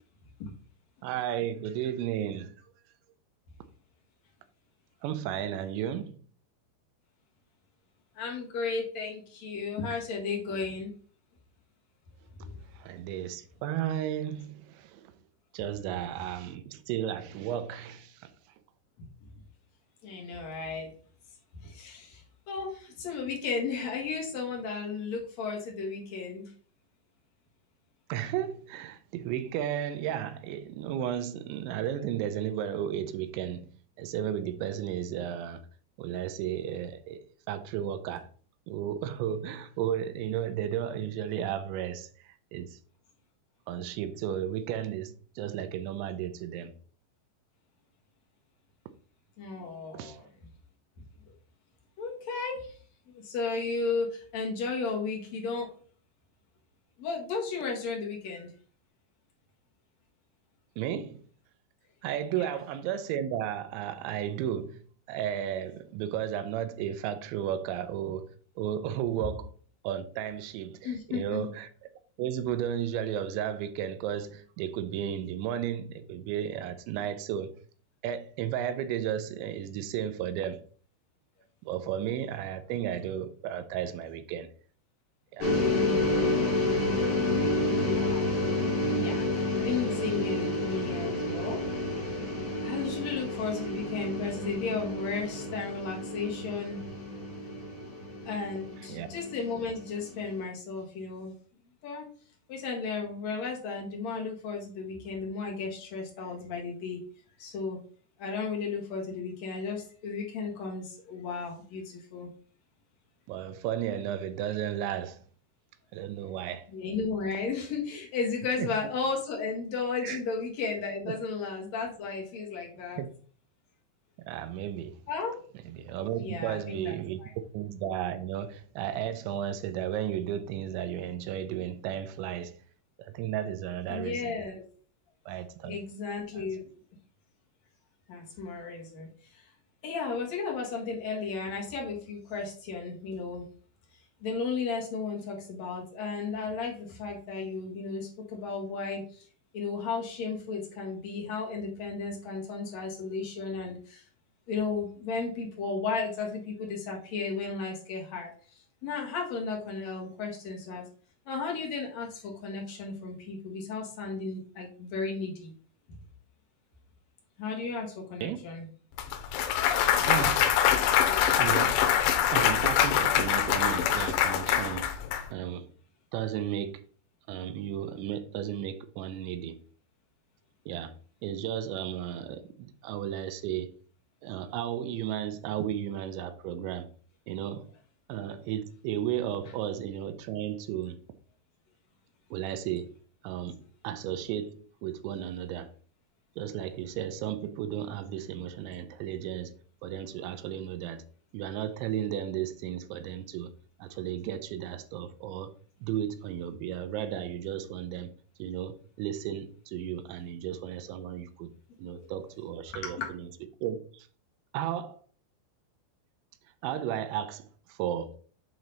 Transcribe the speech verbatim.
Hi, good evening. I'm fine, and you? I'm great, thank you. How's your day going? My day is fine. Just that I'm still at work. I know, right? Well, it's on the weekend. Are you someone that look forward to the weekend? The weekend, yeah, it, no one's. I don't think there's anybody who hates weekend, except maybe the person is, uh, will I say, uh, a factory worker who, who, who, you know, they don't usually have rest. It's on shift, so the weekend is just like a normal day to them. Oh, okay. So you enjoy your week. You don't. Well, don't you rest during the weekend? Me? I do. I'm, Yeah. I'm just saying that uh, I do uh, because I'm not a factory worker who, who, who work on time shift. You know, most people don't usually observe weekend because they could be in the morning, they could be at night. So, eh, in fact, every day just eh, is the same for them. But for me, I think I do prioritize my weekend. Yeah. Yeah. I think the same day with me as well. I usually look forward to the weekend because it's a day of rest and relaxation and Yeah. just a moment to just spend myself, you know. But recently, I realized that the more I look forward to the weekend, the more I get stressed out by the day. So I don't really look forward to the weekend. I just the weekend comes, wow, beautiful. But funny enough, it doesn't last. I don't know why. Yeah, you know, right? It's because we're also indulging the weekend that it doesn't last. That's why it feels like that. Ah, maybe. Oh, Maybe. Or maybe yeah, I because we, think that's we do things that, you know, I heard someone say that when you do things that you enjoy doing, time flies. I think that is another reason yes, why it doesn't last. exactly. That's more reason. Yeah, I was thinking about something earlier, and I still have a few questions. You know, the loneliness no one talks about, and I like the fact that you, you know, spoke about why, you know, how shameful it can be, how independence can turn to isolation, and you know, when people, or why exactly people disappear when lives get hard. Now, I have another con- um, question to ask. Now, how do you then ask for connection from people without sounding like very needy? How do you ask for Okay? connection? Hmm. You um, asking for connection without connection um, doesn't make um, you ma- doesn't make one needy. Yeah, it's just um, uh, how will I say, uh, how humans, how we humans are programmed. You know, uh, it's a way of us, you know, trying to, will I say, um, associate with one another. Just like you said, some people don't have this emotional intelligence for them to actually know that you are not telling them these things for them to actually get you that stuff or do it on your behalf. Rather, you just want them to, you know, listen to you and you just wanted someone you could, you know, talk to or share your feelings with. So how how do I ask for?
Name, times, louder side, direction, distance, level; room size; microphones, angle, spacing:
voice 1, 1.0-2.5 5.0-6.2 12.4-12.5 12.7-15.1 15.5-18.3 28.1-33.7 34.0-35.7 36.0-38.3 38.7-42.8 43.7-46.7 49.9-50.2 60.8-61.2 62.0-64.8 65.1-68.3 68.6-69.5 69.8-71.7 72.2-77.5 78.0-80.6 81.6-84.5 85.3-85.6 98.9-99.1 113.3-115.2 115.9-116.7 118.6-118.7 120.0-120.2 121.1-121.2 123.0-123.1 124.3-125.0 125.7-132.5 133.0-134.4 135.3-135.8 136.3-136.5 168.2-168.4 170.0-170.6 171.4-172.0 172.3-174.9 175.3-175.7 176.1-176.8 177.3-179.6 180.7-180.9 181.2-183.7 184.2-186.9 187.3-187.7 188.1-191.0 192.3-192.9 193.2-193.6 193.8-195.7 196.4-199.5 199.8-201.0 201.3-203.5 203.8-205.5 205.8-208.1 208.4-211.5 211.8-213.3 213.6-214.1 214.5-215.0 216.6-218.1, right 10 dB, 80° right, 2.8 m, -34 dB
voice 2, 8.2-10.9 12.4-12.6 20.0-20.9 21.5-26.5 49.4-50.2 52.0-52.8 53.1-55.7 57.0-58.5 62.3-62.6 70.8-71.5 87.6-88.3 88.9-91.6 92.6-96.8 98.3-101.3 101.8-102.1 102.5-107.0 107.4-107.8 108.2-112.3 116.7-123.0 125.1-125.4 126.1-127.3 133.9-134.6 135.6-136.8 138.1-139.5 139.8-143.5 143.9-149.3 149.5-154.0 154.5-160.8 161.3-165.5 165.9-166.0 167.4-168.7 171.1-171.2 212.7-213.1, left 4 dB, 65° left, 1.7 m, -34 dB
sound 1, 85.4-100.3, left 2 dB, 30° left, 2.2 m, -30 dB
Clapping / Cheering / Applause, 169.0-175.2, left 10 dB, 90° left, 3.2 m, -24 dB
8.0 x 4.2 x 3.9 m
omnidirectional pair, 5.5 m